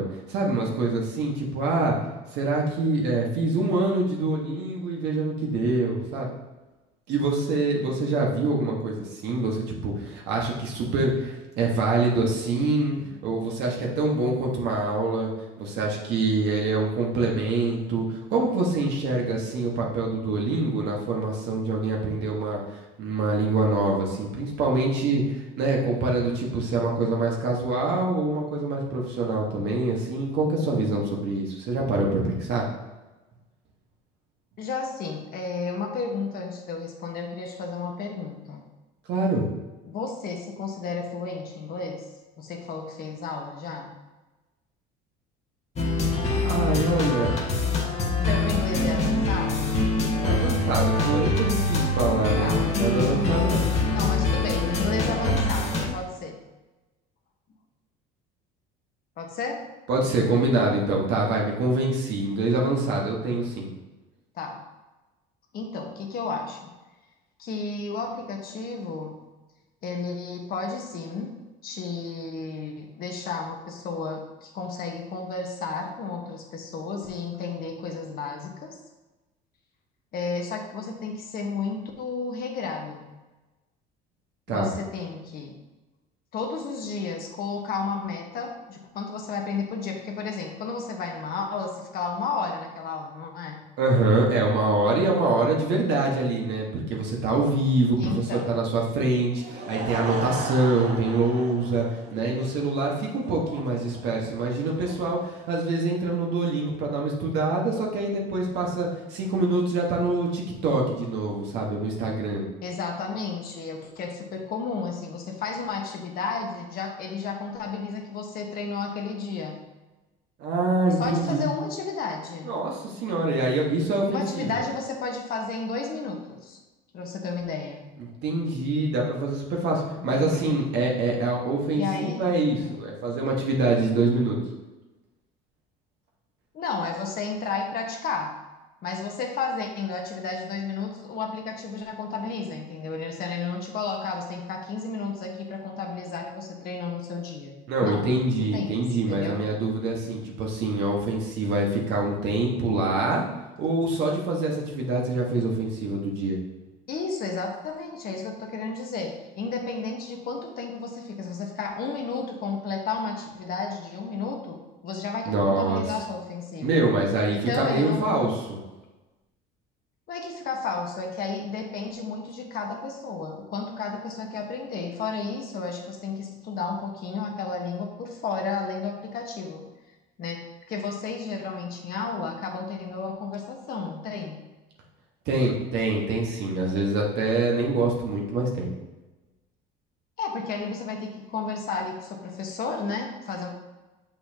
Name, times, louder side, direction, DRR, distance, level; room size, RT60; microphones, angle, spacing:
voice 1, 0.0-2.0 2.3-6.3 7.1-15.3 15.6-22.6 23.0-32.7 39.1-39.4 46.4-47.4 50.2-52.5 52.8-53.7 59.9-63.7 84.5-84.7 93.8-112.5 120.4-121.5 122.4-124.6 128.0-134.4 147.7-153.2 153.6-156.4 165.3-165.8 166.6-168.6 185.3-188.7, right 2 dB, 65° right, -1 dB, 1.5 m, -25 dB
voice 2, 34.6-38.6 39.9-42.1 42.4-43.9 48.3-49.8 52.4-52.6 53.9-56.4 59.2-59.6 64.3-64.6 65.5-66.7 67.4-69.2 69.8-71.4 71.6-78.8 80.1-83.1 84.5-85.6 86.3-93.6 98.0-98.5 112.6-119.6 121.0-122.5 124.0-126.6 126.9-127.9 130.0-130.5 131.7-132.2 132.5-132.7 136.5-138.3 138.8-147.6 147.8-148.1 148.5-148.7 149.1-149.4 156.9-166.8 167.3-168.4 170.1-179.7 180.2-180.4 180.7-184.4 190.2-193.5, left 4 dB, 55° left, 2 dB, 1.3 m, -32 dB
sound 1, 45.8-55.9, left 2 dB, 35° left, 1.4 m, -24 dB
Laughter / Crowd, 99.2-106.2, right 3 dB, 40° right, 1.1 m, -37 dB
6.7 x 5.6 x 2.8 m, 1.1 s
supercardioid pair, 100°, 19 cm